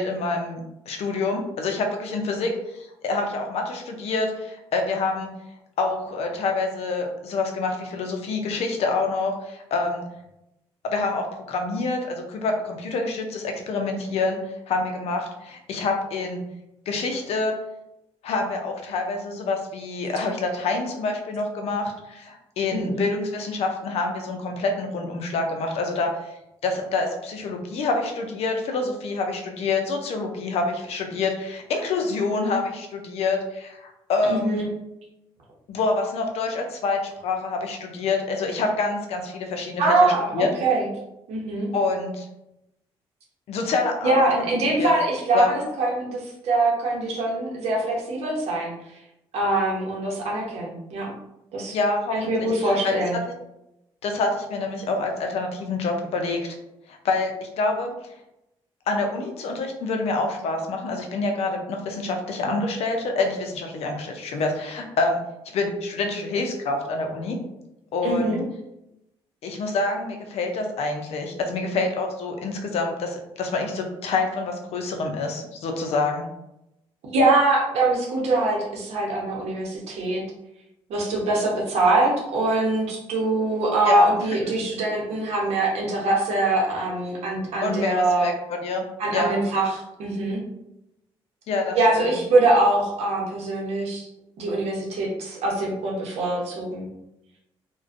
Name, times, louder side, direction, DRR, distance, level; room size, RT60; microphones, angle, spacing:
voice 1, 0.0-5.3 5.8-10.0 10.8-14.4 14.7-16.4 16.9-17.5 18.2-26.1 26.6-34.7 35.7-40.5 41.7-42.3 43.5-44.3 44.8-44.9 45.3-45.5 51.7-53.2 54.0-56.5 56.9-57.9 58.9-65.2 65.5-67.4 67.9-68.4 69.4-76.2 83.9-84.4 87.6-88.9 89.1-89.4 91.5-92.2, left 3 dB, 70° left, 3 dB, 0.5 m, -27 dB
voice 2, 22.7-23.1 34.3-34.7 39.8-40.9 41.3-41.7 44.0-48.7 49.3-51.1 51.5-51.7 52.1-53.2 68.0-68.4 77.1-80.2 80.9-88.3 89.0-90.4 91.8-94.1 94.4-96.9, right 2 dB, 75° right, -2 dB, 0.7 m, -23 dB
2.4 x 2.2 x 2.4 m, 0.89 s
cardioid pair, 85°, 11 cm